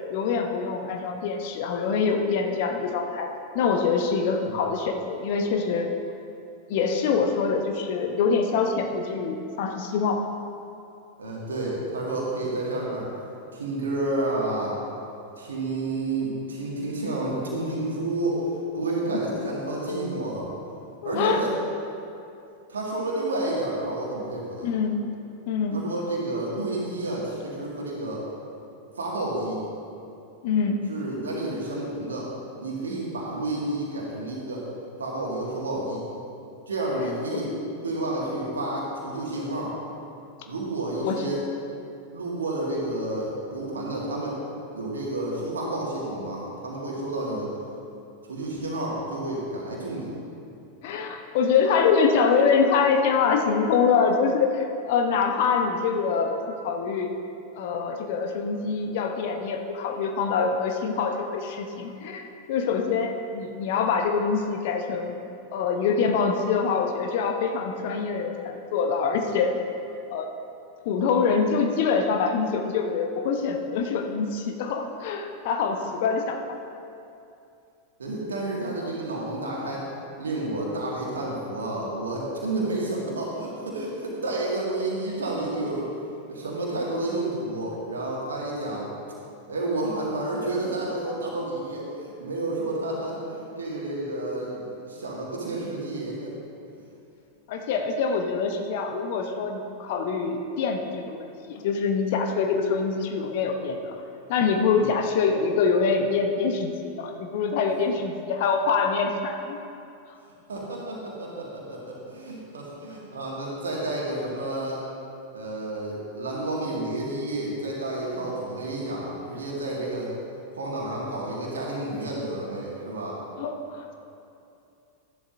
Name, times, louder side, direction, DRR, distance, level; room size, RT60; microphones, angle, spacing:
voice 1, 0.1-5.9 6.7-10.2 21.0-21.4 24.6-25.0 25.5-25.8 30.4-30.8 37.3-37.4 41.0-41.3 50.8-57.2 57.5-62.2 62.5-65.2 65.5-69.5 70.1-70.3 70.8-76.6 97.5-104.0 104.3-109.6 123.4-123.9, left 5 dB, 50° left, 4 dB, 0.8 m, -25 dB
voice 2, 11.2-13.1 13.5-14.8 15.4-18.5 18.7-20.5 21.0-21.5 22.7-24.7 25.7-28.2 29.0-29.6 30.9-32.3 32.6-34.6 35.0-36.0 36.7-37.5 37.8-39.7 40.5-41.4 42.1-44.4 44.7-47.5 48.3-50.1 78.0-79.9 80.2-85.9 86.3-88.9 89.5-96.3 104.7-104.9 110.5-114.8 115.3-120.1 120.5-123.2, right 2 dB, 70° right, -4 dB, 1.9 m, -30 dB
13.0 x 11.0 x 2.6 m, 2.6 s
figure-of-eight pair, 90°, 0 cm